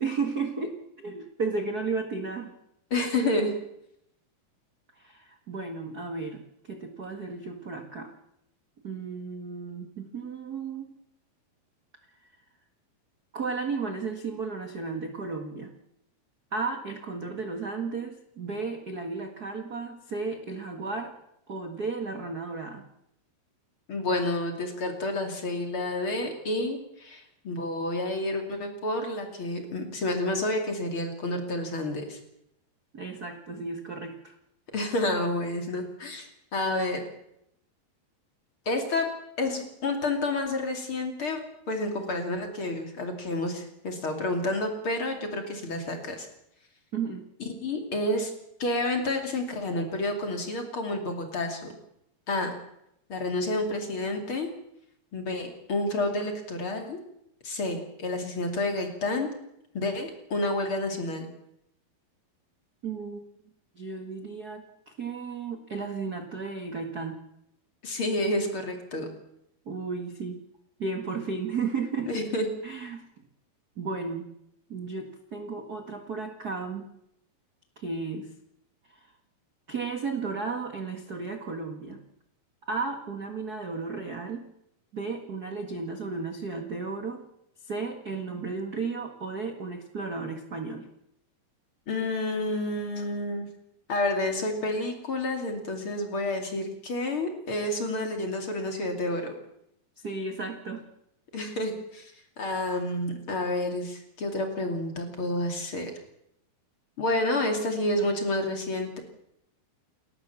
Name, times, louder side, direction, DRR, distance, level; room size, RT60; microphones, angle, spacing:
voice 1, 0.0-2.5 4.9-8.1 8.8-10.9 13.3-15.7 16.5-21.1 21.5-22.8 32.9-34.3 46.9-47.3 62.8-63.2 63.7-67.2 69.6-70.4 70.8-72.1 72.6-73.2 73.8-74.3 74.7-76.9 77.8-78.3 78.9-79.1 79.7-82.0 82.7-84.4 84.9-87.2 87.6-90.9 92.9-93.0 100.0-100.8, right 4 dB, 55° right, 5 dB, 1.0 m, -34 dB
voice 2, 2.9-3.5 23.9-32.2 34.7-37.0 38.6-39.1 39.4-41.4 41.7-46.3 47.4-48.3 48.6-51.7 52.3-52.5 53.1-54.5 55.1-57.0 57.4-59.3 59.7-61.3 67.8-69.1 72.0-72.5 91.9-93.5 93.9-99.3 101.3-102.1 102.4-105.9 107.0-109.0, left 2 dB, 35° left, 4 dB, 3.1 m, -29 dB
29.0 x 13.5 x 7.2 m, 0.78 s
omnidirectional pair, 4.5 m